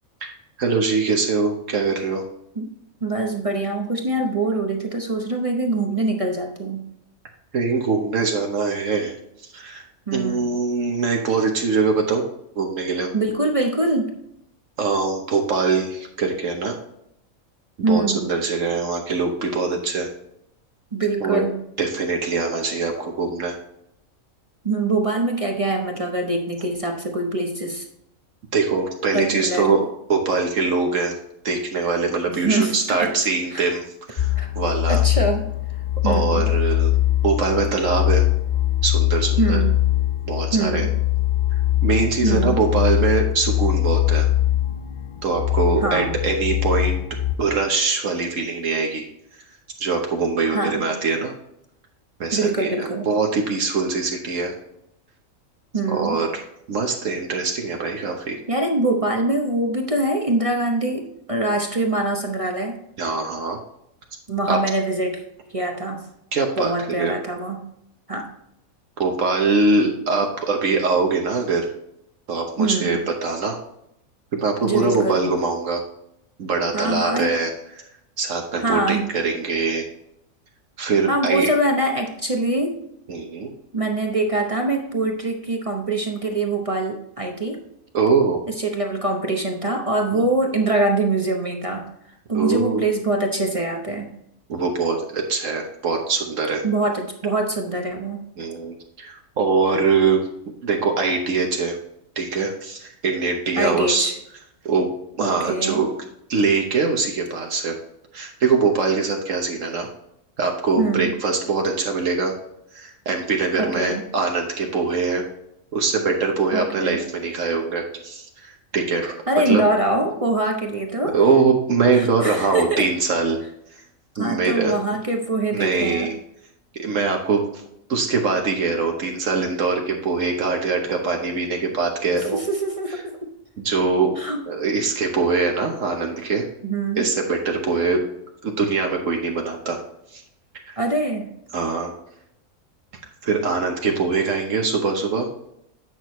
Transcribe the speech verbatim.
Hello जी, कैसे हो? क्या कर रहे हो? बस बढ़िया हूँ। कुछ नहीं यार, बोर हो रही थी तो सोच रही हूँ कहीं कहीं घूमने निकल जाती हूँ। कहीं घूमने जाना है? हम्म। हम्म, मैं एक बहुत अच्छी जगह बताऊं घूमने के लिए। बिल्कुल बिल्कुल। अ, भोपाल करके है ना। बहुत हम्म। सुंदर जगह है, वहाँ के लोग भी बहुत अच्छे हैं। और बिल्कुल। डेफिनेटली आना चाहिए आपको घूमना। हम्म, भोपाल में क्या क्या है, मतलब अगर देखने के हिसाब से कोई प्लेसेस देखो, पहली चीज तो पर्टिकुलर? भोपाल के लोग हैं देखने वाले, मतलब you should start seeing them वाला। अच्छा। और हम्म। भोपाल में तालाब है, सुंदर सुंदर, हम्म। बहुत सारे। हम्म। मेन चीज है ना, हम्म। भोपाल में सुकून बहुत है। तो आपको एट हाँ। एनी पॉइंट रश वाली फीलिंग नहीं आएगी, जो आपको मुंबई वगैरह में हाँ। आती है ना। वैसा नहीं बिल्कुल है, बिल्कुल। बहुत ही पीसफुल सी सिटी है। हम्म। और मस्त है, इंटरेस्टिंग है भाई काफी। यार, एक भोपाल में वो भी तो है, इंदिरा गांधी राष्ट्रीय मानव संग्रहालय। हाँ हाँ। वहां आप मैंने विजिट किया था। क्या बात बहुत कर रहे हो? प्यारा था वो। हाँ। भोपाल आप अभी आओगे ना अगर, तो आप मुझे हम्म। बताना, फिर मैं आपको जी पूरा बिल्कुल। भोपाल घुमाऊंगा। बड़ा हाँ हाँ। तालाब है, साथ में बोटिंग हाँ करेंगे। फिर हाँ, वो आई। सब है ना एक्चुअली। हम्म। मैंने देखा था, मैं एक पोइट्री की कंपटीशन के लिए भोपाल आई थी। ओ। स्टेट लेवल कंपटीशन था और वो इंदिरा गांधी म्यूजियम में ही था। तो मुझे वो ओ, प्लेस बहुत अच्छे से याद है। वो बहुत अच्छा है, बहुत सुंदर है। बहुत अच्छा, बहुत सुंदर है वो। हम्म, और देखो आई टी एच है, ठीक है, इंडियन टी हाउस। आईटीएच। वो, हाँ, ओके। जो लेक है उसी के पास है। देखो भोपाल के साथ क्या सीन है ना, आपको हम्म। ब्रेकफास्ट बहुत अच्छा मिलेगा। एम पी नगर में ओके। आनंद के पोहे हैं, उससे बेटर पोहे आपने ओके। लाइफ में नहीं खाए होंगे। ठीक है, अरे मतलब। इंदौर आओ पोहा के लिए तो। ओ, मैं इंदौर रहा हूँ तीन साल। हाँ, तो मेरा, वहां के पोहे देखे हैं। नहीं, मैं आपको उसके बाद ही कह रहा हूँ, तीन साल इंदौर के पोहे घाट घाट का पानी पीने के बाद कह रहा हूँ। जो इसके पोहे है ना, आनंद के, हम्म। इससे बेटर पोहे दुनिया में कोई नहीं बनाता। अरे। हाँ। फिर आनंद के पोहे खाएंगे सुबह सुबह।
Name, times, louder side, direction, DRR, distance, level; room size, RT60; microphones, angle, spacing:
voice 1, 0.6-2.2 7.5-9.1 9.5-9.8 10.1-12.3 12.6-13.1 14.8-16.8 17.8-20.1 21.2-21.4 21.8-23.6 28.5-31.2 31.4-35.0 36.0-38.2 38.8-39.6 40.2-40.8 41.8-44.3 45.2-47.0 47.4-49.1 49.8-51.3 52.2-54.5 55.9-56.4 56.7-58.4 63.0-63.6 64.5-64.6 66.3-66.7 67.0-67.1 69.0-71.7 72.3-73.6 74.3-75.8 76.4-77.5 78.2-79.8 80.8-81.5 83.1-83.5 87.9-88.4 90.1-90.2 92.3-92.8 94.5-96.6 98.4-100.3 100.6-101.8 102.2-104.1 104.6-105.9 106.3-107.8 108.1-109.9 110.4-112.3 112.7-115.2 115.7-119.1 119.5-119.6 121.1-123.4 124.2-124.7 125.5-126.1 126.8-127.6 127.9-132.4 133.6-134.1 134.5-136.5 137.0-138.0 138.4-139.8 140.1-140.2 140.7-140.8 141.5-141.9 143.2-145.3, right 4 dB, 70° right, 2 dB, 1.4 m, -22 dB
voice 2, 3.0-6.8 10.1-10.5 13.1-14.1 17.8-18.2 20.9-21.5 24.6-27.9 29.1-29.7 32.3-33.1 33.5-33.7 34.4-34.5 34.9-35.4 36.0-36.5 39.4-39.8 40.5-40.9 42.2-42.6 45.8-46.2 50.5-50.9 52.3-53.1 55.7-56.2 58.5-62.8 64.3-65.2 65.5-66.1 66.6-67.6 68.1-68.3 72.6-73.0 74.6-75.3 76.7-77.3 78.5-79.1 81.1-82.8 83.7-87.6 88.5-91.9 92.3-94.1 96.6-98.2 103.6-104.2 105.2-105.8 110.8-111.1 113.6-114.0 116.5-117.0 119.3-121.1 121.9-122.9 124.1-126.1 132.2-133.3 134.2-134.4 136.6-137.1 140.8-141.3, right 2 dB, 30° right, 2 dB, 0.8 m, -23 dB
sound 1, 34.2-47.4, left 15 dB, 55° left, 0.6 m, -22 dB
9.1 x 6.1 x 3.1 m, 0.78 s
omnidirectional pair, 1.4 m